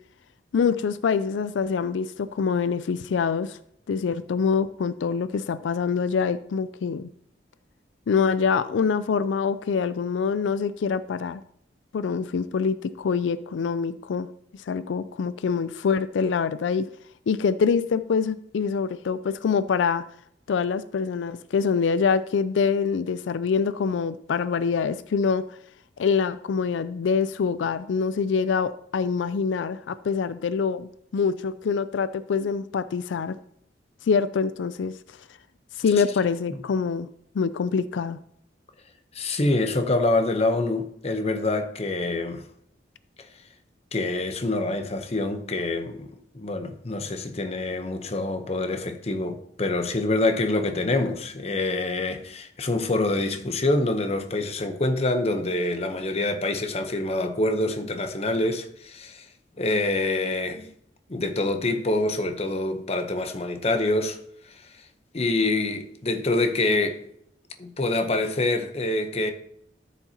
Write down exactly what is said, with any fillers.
Muchos países hasta se han visto como beneficiados de cierto modo con todo lo que está pasando allá y como que no haya una forma o que de algún modo no se quiera parar por un fin político y económico. Es algo como que muy fuerte, la verdad, y, y qué triste, pues, y sobre todo, pues, como para todas las personas que son de allá, que deben de estar viendo como barbaridades que uno en la comodidad de su hogar no se llega a imaginar, a pesar de lo mucho que uno trate, pues, de empatizar, ¿cierto? Entonces, sí me parece como muy complicado. Sí, eso que hablabas de la ONU, es verdad que, que es una organización que, bueno, no sé si tiene mucho poder efectivo, pero sí es verdad que es lo que tenemos. Eh, es un foro de discusión donde los países se encuentran, donde la mayoría de países han firmado acuerdos internacionales eh, de todo tipo, sobre todo para temas humanitarios. Y dentro de que pueda parecer eh, que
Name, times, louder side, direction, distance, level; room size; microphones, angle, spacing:
voice 1, 0.5-3.6 3.9-7.1 8.1-11.4 11.9-14.3 14.7-16.9 17.3-20.0 20.5-25.5 26.0-33.4 34.1-34.9 35.8-37.1 37.3-38.2, left 5 dB, 90° left, 0.4 m, -25 dB
voice 2, 39.1-42.5 43.9-46.1 46.3-59.2 59.6-60.7 61.1-64.2 64.5-64.6 65.1-67.0 67.6-69.3, left 2 dB, 35° left, 0.8 m, -26 dB
12.5 x 7.2 x 2.8 m
head